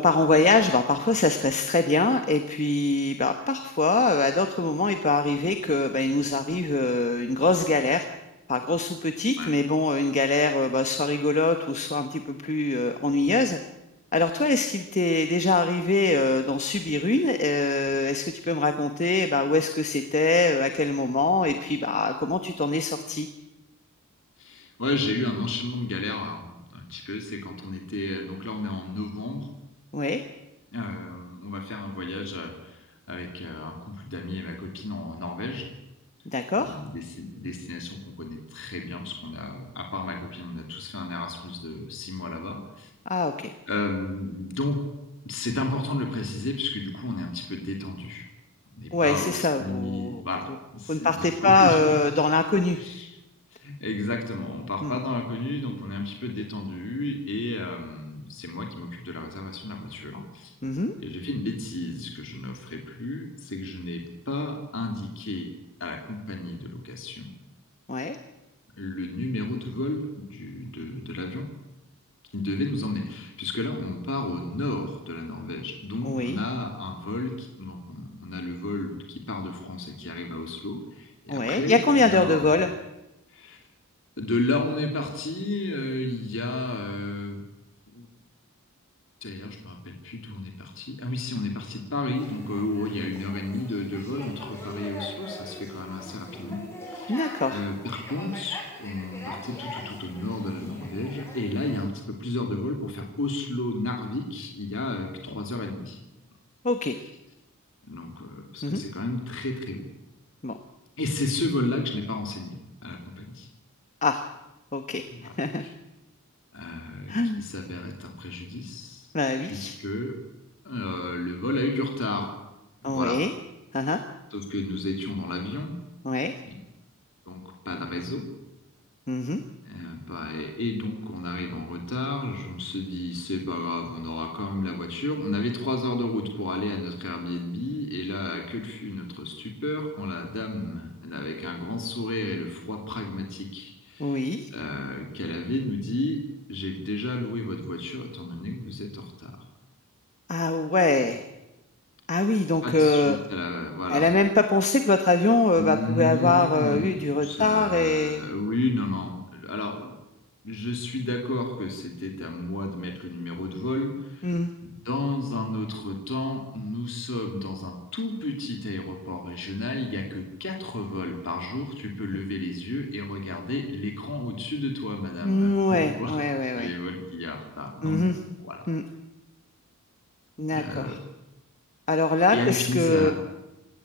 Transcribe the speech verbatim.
part en voyage, bah, parfois ça se passe très bien et puis, bah, parfois, heu, à d'autres moments, il peut arriver que, bah, il nous arrive, heu, une grosse galère, pas grosse ou petite, mais bon, heu, une galère, heu, bah, soit rigolote ou soit un petit peu plus, heu, ennuyeuse. Alors toi, est-ce qu'il t'est déjà arrivé, heu, d'en subir une? Heu, est-ce que tu peux me raconter, bah, où est-ce que c'était, heu, à quel moment et puis, bah, comment tu t'en es sorti? Ouais, j'ai eu un enchaînement de galères, alors, un petit peu, c'est quand on était, heu, donc là, on est en novembre, Ouais, heu, on va faire un voyage, heu, avec, heu, un couple d'amis et ma copine en Norvège. Heu, d'accord. une desti destination qu'on connaît très bien parce qu'on a à part ma copine, on a tous fait un Erasmus de six mois là-bas. Ah OK. Hem, donc c'est important de le préciser puisque du coup, on est un petit peu détendu. On n'est Ouais, pas c'est ça, aussi vous voilà, vous vous ne c'est partez pas, heu, dans l'inconnu. exactement, on part pas Mmh. dans l'inconnu, donc on est un petit peu détendu et hem, c'est moi qui m'occupe de la réservation de la voiture Mmh. et j'ai fait une bêtise que je ne ferai plus, c'est que je n'ai pas indiqué à la compagnie de location Ouais. le numéro de vol du de de l'avion qui devait nous emmener. Puisque là, on part au nord de la Norvège, donc on Oui. a un vol qui donc on on a le vol qui part de France et qui arrive à Oslo et Ouais. Il y a après combien on d'heures de a vol? de là où on est parti, heu, il y a, heu, d'ailleurs je me rappelle plus d'où on est parti. Ah oui si, on est parti de Paris, donc heu, ouais, il y a une heure et demie de de vol entre Paris et Oslo, ça se fait quand même assez rapidement. D'accord. Heu, par contre, on partait tout, tout, tout au nord de la Norvège et là, il y a un petit peu plus d'heures de vol pour faire Oslo-Narvik, il y a, heu, que trois heures et demie. OK. Donc heu, parce que Mmh. c'est quand même très, très long Bon. et c'est ce vol-là que je n'ai pas renseigné à la compagnie. Ah! OK. Voilà, heu, qui s'avère être un préjudice Bah oui. puisque, heu, le vol a eu du retard. Voilà. Oui. Hein, hein. Sauf que nous étions dans l'avion, Ouais. donc pas de réseau. Mmh. Heu, bah et et donc on arrive en retard. Je me suis dit: «C'est pas grave, on aura quand même la voiture». On avait trois heures de route pour aller à notre Airbnb et là, quelle fut notre stupeur quand la dame, avec un grand sourire et le froid pragmatique, Oui. heu, qu'elle avait, nous dit: «J'ai déjà loué votre voiture étant donné que vous êtes en retard». Ah ouais! Ah oui, Pas donc de heu, suite à la elle a voilà. même pas pensé que votre avion, heu, bah, pouvait avoir, heu, eu Non, du retard ça et oui, non, non. Alors, je suis d'accord que c'était à moi de mettre le numéro de vol. mmh. Dans un autre temps, nous sommes dans un tout petit aéroport régional, il y a que quatre vols par jour. Tu peux lever les yeux et regarder l'écran au-dessus de toi, madame, pour Ouais, voir ouais, ouais, ouais. les vols qu'il y a en retard. Donc Mmh bon, mh. voilà. Mmh. D'accord. Heu Alors là, et elle qu'est-ce utilise, que heu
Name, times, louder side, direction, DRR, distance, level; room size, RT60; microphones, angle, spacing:
voice 1, 0.0-8.1 8.5-13.6 14.1-23.3 29.9-30.2 36.3-36.8 43.1-43.5 48.9-50.2 50.9-52.8 54.8-54.9 60.6-60.9 67.9-68.2 76.0-76.4 81.3-82.7 97.1-97.6 106.6-107.0 108.6-108.8 110.4-110.5 114.0-114.3 114.7-115.1 115.4-115.6 117.1-117.4 119.1-119.7 122.8-123.3 123.7-124.0 126.0-126.3 129.1-129.4 144.0-144.5 150.3-151.3 152.1-153.2 153.9-158.2 164.2-164.5 175.2-176.7 177.8-178.1 178.7-178.8 180.4-181.0 181.9-183.1, left 3 dB, 30° left, 8 dB, 1.3 m, -23 dB
voice 2, 24.4-29.5 30.7-35.7 36.6-42.9 43.7-44.9 45.2-48.3 48.7-52.0 52.8-53.2 53.5-60.5 61.0-65.5 65.8-67.3 68.8-71.5 72.3-82.7 83.3-83.6 84.2-87.4 87.9-88.1 89.2-97.2 97.5-106.0 106.9-107.0 107.9-109.9 111.0-112.6 112.8-113.5 115.1-115.3 115.6-115.7 116.5-119.1 119.4-120.2 120.6-122.3 122.8-123.2 124.3-125.7 126.4-126.6 127.3-128.2 129.6-144.2 144.5-146.2 146.5-149.3 152.6-154.1 155.5-160.0 160.4-164.3 164.6-176.2 176.5-178.2 178.4-178.6 180.5-181.0 182.3-183.1, left 2 dB, 60° left, 3 dB, 3.0 m, -32 dB
sound 1, 92.1-101.9, left 1 dB, 10° left, 6.1 m, -42 dB
28.0 x 17.5 x 8.5 m, 0.95 s
head